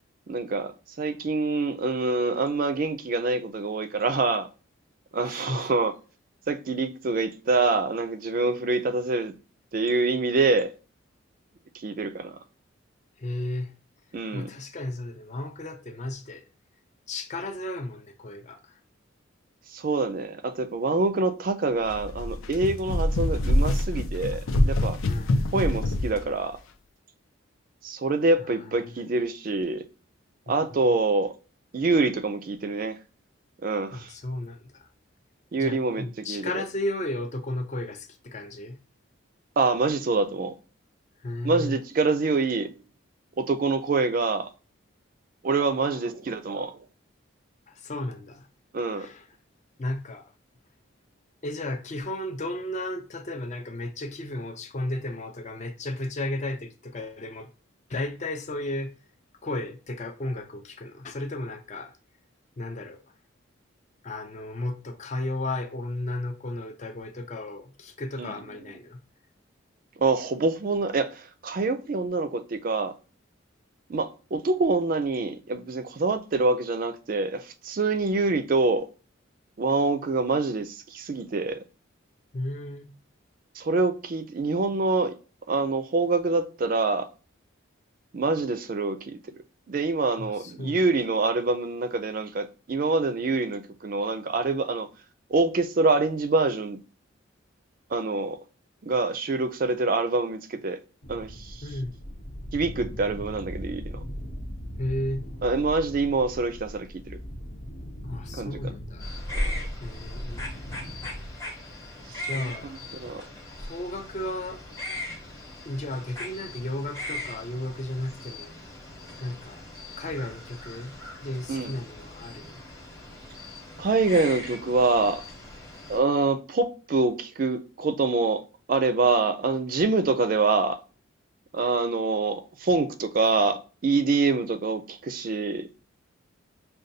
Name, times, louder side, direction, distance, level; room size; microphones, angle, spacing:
voice 1, 0.3-4.5 5.1-5.9 6.5-9.3 9.7-10.7 11.7-12.4 14.1-14.5 19.7-25.0 25.5-26.6 27.8-29.9 30.5-31.3 31.7-33.0 33.6-34.1 35.5-36.6 39.6-40.5 41.4-42.7 43.4-44.5 45.4-46.7 48.7-49.1 68.2-68.3 70.0-72.9 73.9-78.9 79.6-81.6 83.6-85.2 85.5-87.1 88.1-89.3 89.7-94.9 95.3-96.8 97.9-98.4 98.8-100.8 101.1-101.7 102.5-104.0 105.4-107.2 108.4-108.7 109.3-109.7 112.1-113.2 121.5-121.7 123.8-125.2 125.9-128.4 128.7-130.8 131.5-135.7, right 3 dB, 45° right, 0.4 m, -25 dB
voice 2, 5.2-5.7 13.2-13.7 14.3-16.4 17.1-18.8 25.0-25.5 28.8-28.9 30.5-30.6 33.9-34.9 35.6-38.8 41.2-41.8 47.7-48.5 48.9-49.2 49.8-50.3 51.4-57.5 57.9-58.9 59.4-61.9 62.6-63.0 64.0-69.0 82.3-82.9 90.2-90.8 101.6-102.0 104.8-105.2 108.0-109.0 109.8-110.5 111.3-111.5 112.2-112.8 113.6-114.6 115.7-118.5 119.2-119.7 120.0-120.9 121.2-122.6, left 1 dB, 35° left, 0.4 m, -34 dB
sound 1, 21.9-26.2, left 1 dB, 90° left, 0.5 m, -25 dB
sound 2, 101.0-111.4, equal, 55° left, 0.8 m, -39 dB
sound 3, 109.0-126.0, left 1 dB, 15° left, 1.0 m, -38 dB
6.3 x 2.2 x 2.7 m
head